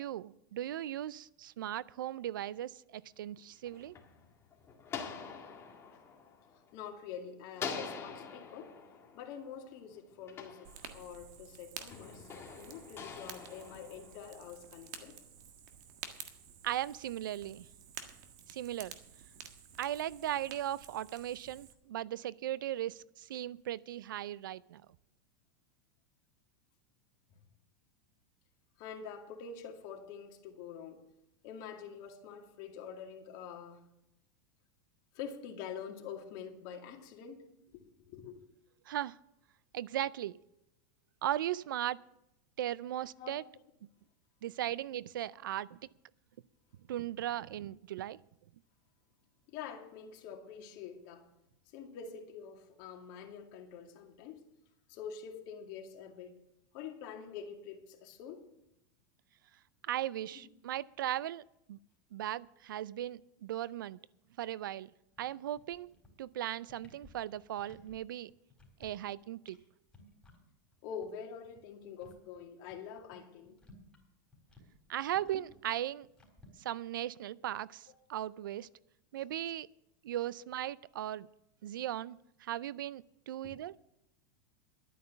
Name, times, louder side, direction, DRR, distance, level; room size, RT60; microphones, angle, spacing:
voice 1, 0.0-4.0 16.6-17.7 18.5-18.9 19.8-24.8 38.9-39.2 39.7-40.4 41.2-42.0 42.6-43.4 44.4-45.8 46.9-48.2 59.8-61.4 61.7-61.8 62.1-64.0 64.4-64.9 65.2-68.3 68.8-69.6 74.9-76.1 76.6-78.7 79.1-79.7 80.0-81.3 81.6-83.7, right 12 dB, 90° right, 22 dB, 0.4 m, -37 dB
sound 1, 3.4-7.1 7.5-11.3 11.9-14.6, left 6 dB, 25° left, 2.1 m, -46 dB
voice 2, 6.7-8.7 9.1-15.2 27.3-27.4 28.8-31.0 31.4-33.8 35.1-37.4 37.7-38.4 43.2-43.3 49.5-51.3 51.7-54.4 54.9-56.4 56.7-58.5 60.2-60.5 70.8-73.6 75.3-75.4 83.4-83.5, left 7 dB, 50° left, 2 dB, 2.2 m, -46 dB
Fire, 10.6-21.7, right 8 dB, 60° right, 1.6 m, -51 dB
sound 2, 65.1-65.3 65.6-66.3 66.6-68.0 68.3-69.1 69.4-69.6 69.9-70.4 70.7-70.8 71.0-71.1 71.4-74.0 74.3-76.5, left 2 dB, 5° left, 3.9 m, -58 dB
12.0 x 9.2 x 6.8 m, 0.83 s
supercardioid pair, 130°, 11 cm